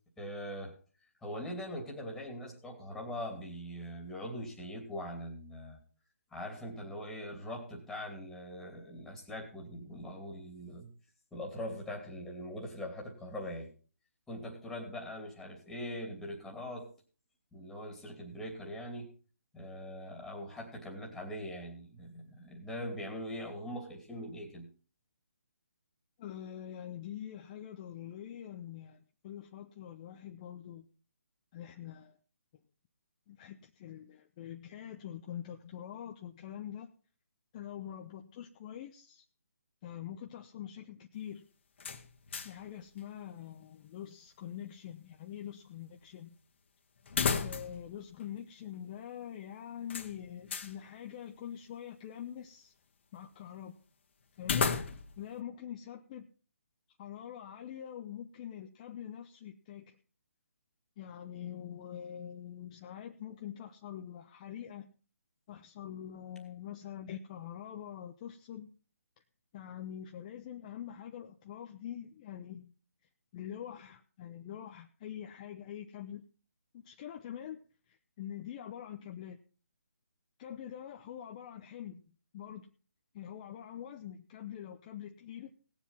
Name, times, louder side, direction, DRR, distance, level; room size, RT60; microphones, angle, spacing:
voice 1, 0.2-0.7 1.2-5.8 6.3-10.9 11.3-13.7 14.3-16.9 17.5-19.1 19.5-24.7, equal, 5° left, 0 dB, 2.8 m, -42 dB
voice 2, 26.2-30.9 31.5-32.2 33.3-36.9 37.5-39.2 39.8-41.4 42.4-46.4 47.4-52.7 53.1-53.8 54.4-54.8 55.2-56.3 57.0-60.0 61.0-64.9 65.5-68.7 69.5-72.7 73.3-76.2 76.7-77.6 77.9-79.4 80.4-82.0 82.3-82.7 83.1-85.5, left 10 dB, 25° left, 3 dB, 0.8 m, -44 dB
sound 1, 41.8-42.7 43.0-43.1 47.1-47.9 48.2-48.3 49.9-50.7 54.4-55.2, left 6 dB, 45° left, 1.6 m, -33 dB
18.0 x 7.3 x 5.8 m, 0.38 s
hypercardioid pair, 155°, 8 cm